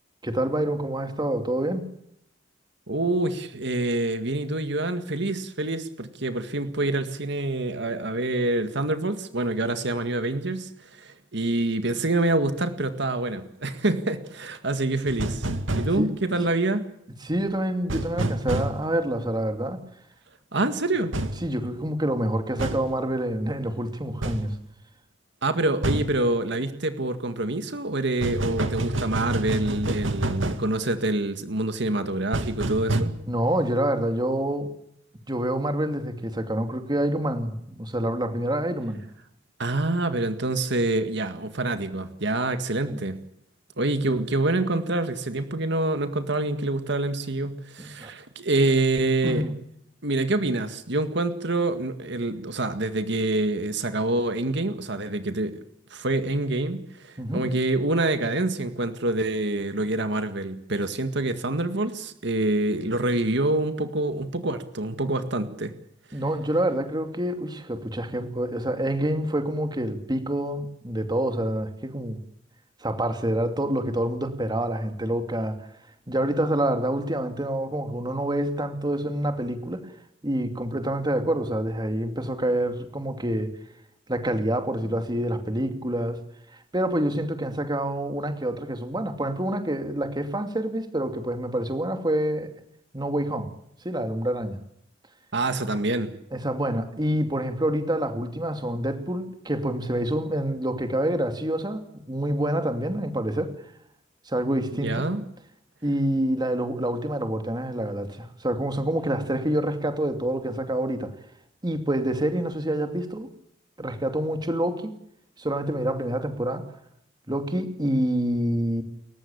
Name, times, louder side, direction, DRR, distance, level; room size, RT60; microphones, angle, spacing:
voice 1, 0.2-1.9 16.0-16.1 17.2-19.8 21.4-24.5 33.3-34.7 35.3-39.0 42.9-43.0 47.8-48.1 49.2-49.5 57.2-57.4 66.1-72.2 72.8-75.7 76.1-79.8 80.2-83.5 84.1-86.2 86.7-92.5 92.9-93.5 93.8-94.6 96.3-103.5 104.3-105.0 105.8-111.1 111.6-113.3 113.8-114.9 115.4-116.7 117.3-118.8, right 1 dB, 25° right, 6 dB, 2.6 m, -27 dB
voice 2, 2.9-16.9 20.5-21.2 25.4-33.1 39.6-43.2 43.8-49.4 50.0-55.6 55.9-65.7 66.1-66.2 95.3-96.1 104.8-105.2, right 2 dB, 65° right, 8 dB, 1.9 m, -26 dB
sound 1, 15.1-15.9 17.9-18.7 21.1-21.4 22.6-22.8 24.2-24.4 25.8-26.1 28.2-30.6 32.3-33.0, right 1 dB, 85° right, 2.3 m, -27 dB
30.0 x 15.0 x 8.6 m, 0.75 s
head